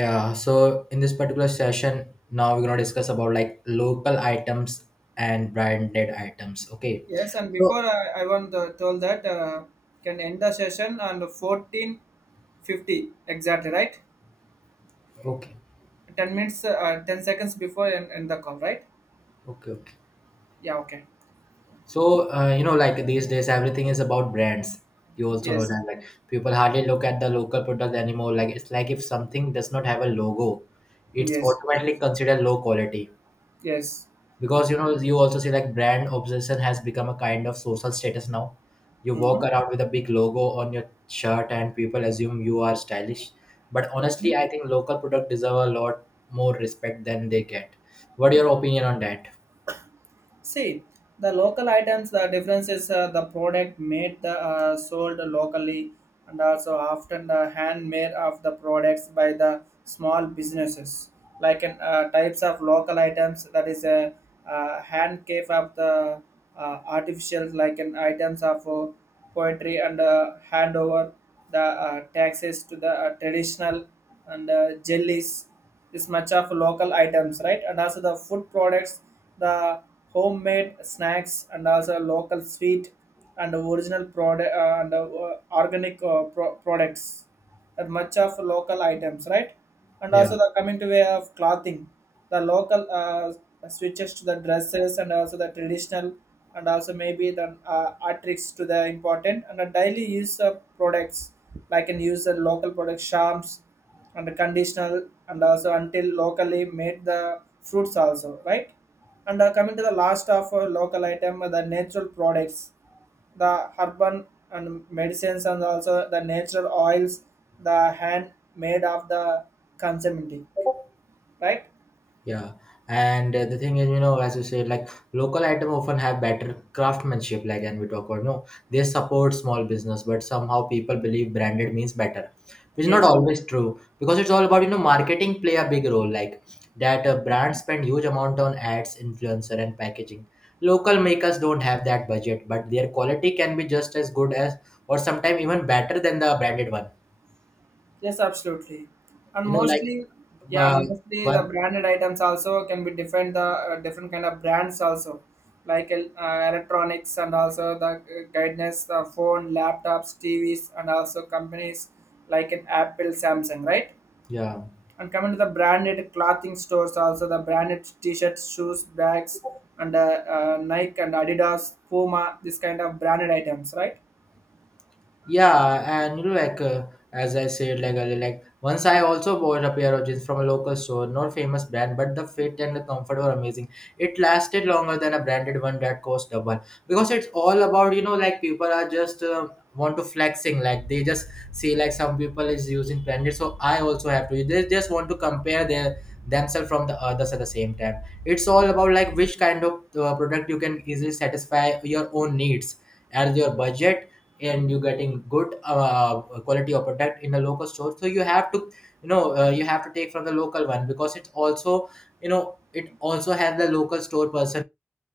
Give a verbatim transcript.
Yeah, so in this particular session, now we're gonna discuss about like local items and branded items. Okay. Yes, and So before I, I want to tell that uh, can end the session on fourteen fifty exactly, right? okay, ten minutes, uh, ten seconds before end, end the call, right? okay, okay. Yeah, okay. So uh, you know, like these days, everything is about brands. You also know Yes, that like people hardly look at the local product anymore. Like it's like if something does not have a logo, it's yes, automatically considered low quality. yes, Because you know, you also see like brand obsession has become a kind of social status now. You walk mm-hmm. around with a big logo on your shirt and people assume you are stylish, but honestly I think local product deserve a lot more respect than they get. What your opinion on that? See, the local items, the difference is uh, the product made the, uh, sold locally and also often the handmade of the products by the small businesses. Like in uh, types of local items, that is a uh, hand cave of the uh, artificial, like in items of uh, poetry and uh, hand over the uh, taxes to the uh, traditional and uh, jellies. This much of local items, right? And also the food products, the homemade snacks and also local sweet and original product uh, and uh, organic uh, pro- products, that much of local items, right? And Yeah. also the coming to way of clothing, the local uh, switches to the dresses and also the traditional and also maybe the uh, artics to the important and the daily use of products, like in use the local product shams and the conditional and also until locally made the fruits also, right? And uh, coming to the last of uh, local item, uh, the natural products, the urban and medicines and also the natural oils, the hand made of the consumptive, right? Yeah, and uh, the thing is, you know, as you said, like local item often have better craftsmanship. Like, and we talk about, no, they support small business, but somehow people believe branded means better, which is not Yes, always true because it's all about you know marketing play a big role. Like that, uh, brands spend huge amount on ads, influencer, and packaging. Local makers don't have that budget, but their quality can be just as good as, or sometimes even better than the branded one. yes, absolutely. And You know, like mostly, yeah, uh, mostly the one. branded items also can be different, the uh, different kind of brands also, like uh, electronics and also the uh, guidance, the phone, laptops, T Vs, and also companies like in Apple, Samsung, right? Yeah. And coming to the branded clothing stores, also the branded t-shirts, shoes, bags, and uh, uh, Nike and Adidas, Puma, this kind of branded items, right? Yeah, and you know, like uh, as I said, like earlier, like once I also bought a pair of jeans from a local store, not famous brand, but the fit and the comfort were amazing. It lasted longer than a branded one that cost double because it's all about you know, like people are just uh, want to flexing, like they just see like some people is using branded, so I also have to. They just want to compare their themselves from the others at the same time. It's all about like which kind of uh, product you can easily satisfy your own needs as your budget and you're getting good uh, quality of product in a local store, so you have to you know uh, you have to take from the local one because it's also you know it also has the local store person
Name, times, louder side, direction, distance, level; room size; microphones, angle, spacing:
voice 1, 0.0-4.8 5.2-7.0 7.6-7.8 15.2-15.5 19.6-19.8 21.9-24.8 25.2-30.6 31.1-33.1 34.4-38.5 39.0-43.3 43.7-46.0 46.3-47.7 48.2-49.3 61.3-61.4 90.1-90.4 120.6-120.9 122.3-122.6 122.9-136.4 136.8-140.2 140.6-144.6 144.9-146.9 149.4-149.9 150.5-150.9 151.2-151.5 164.3-164.7 169.4-169.5 175.3-196.0 196.3-202.7 203.1-204.1 204.4-208.7 209.0-214.6, left 1 dB, 10° left, 0.4 m, -23 dB
voice 2, 7.1-9.7 10.0-12.0 12.7-14.0 16.2-18.8 20.6-21.0 25.4-25.7 31.2-31.5 33.6-34.0 39.1-39.4 44.2-44.3 49.7-49.8 50.5-50.8 51.2-55.9 56.3-59.6 59.9-61.1 61.4-64.1 64.5-66.2 66.6-68.9 69.4-71.1 71.5-73.8 74.3-75.4 75.9-79.0 79.4-79.8 80.1-82.9 83.4-87.1 87.8-89.5 90.0-91.9 92.3-93.4 93.6-96.1 96.5-101.3 101.7-103.6 104.1-107.4 107.7-108.7 109.3-112.6 113.4-114.2 114.5-117.2 117.6-118.3 118.6-119.4 119.8-120.4 121.4-121.6 132.8-133.0 148.0-148.8 149.3-150.0 150.5-155.2 155.7-161.8 162.3-163.9 165.0-169.4 169.8-173.9, right 4 dB, 75° right, 0.6 m, -24 dB
sound 1, 190.7-199.3, equal, 25° right, 1.0 m, -39 dB
5.0 x 2.9 x 3.3 m
wide cardioid pair, 75°, 5 cm